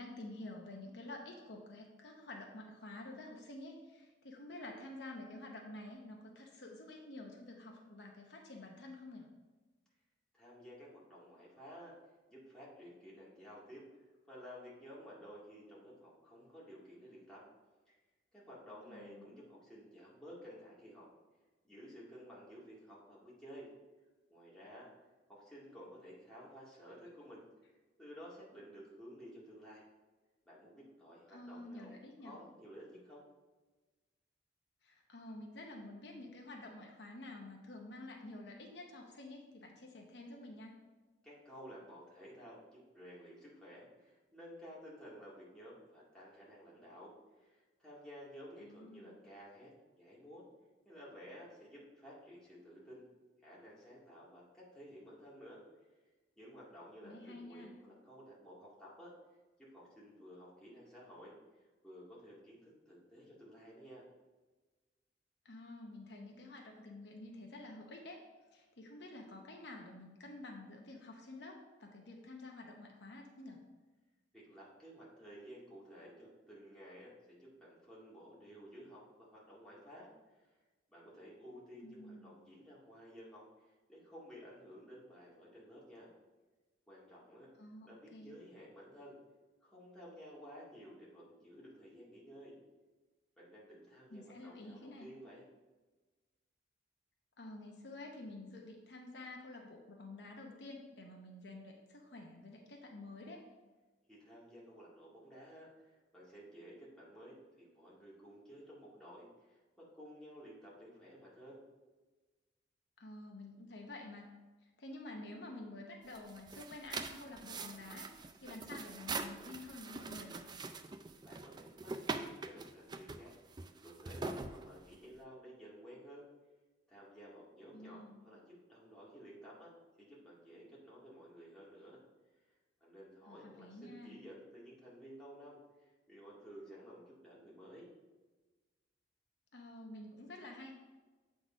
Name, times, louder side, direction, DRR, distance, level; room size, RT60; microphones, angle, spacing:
voice 1, 0.0-9.3 18.9-19.3 31.3-32.4 34.8-40.7 48.6-49.2 57.0-57.8 65.4-68.2 68.5-73.6 81.8-82.3 87.6-88.3 94.1-95.1 97.4-103.4 113.0-114.3 114.8-120.5 127.7-128.2 133.3-134.2 139.5-140.7, left 2 dB, 65° left, 1 dB, 0.9 m, -50 dB
voice 2, 10.3-12.0 12.3-13.8 14.3-17.4 17.9-18.0 18.3-21.1 21.6-23.7 24.3-24.9 25.3-27.7 28.0-29.8 30.5-33.2 41.2-49.7 50.0-50.4 50.8-53.1 53.4-55.6 56.4-59.1 59.6-64.1 74.3-80.1 80.4-80.5 80.9-86.1 86.9-87.5 87.8-89.2 89.6-92.5 93.4-95.4 104.1-111.6 121.2-123.3 123.8-126.3 126.9-129.7 130.0-132.0 132.8-135.6 136.1-137.9, equal, 5° left, -7 dB, 2.0 m, -54 dB
sound 1, 116.0-125.2, right 3 dB, 25° right, 0.4 m, -44 dB
8.1 x 4.0 x 5.0 m, 1.2 s
head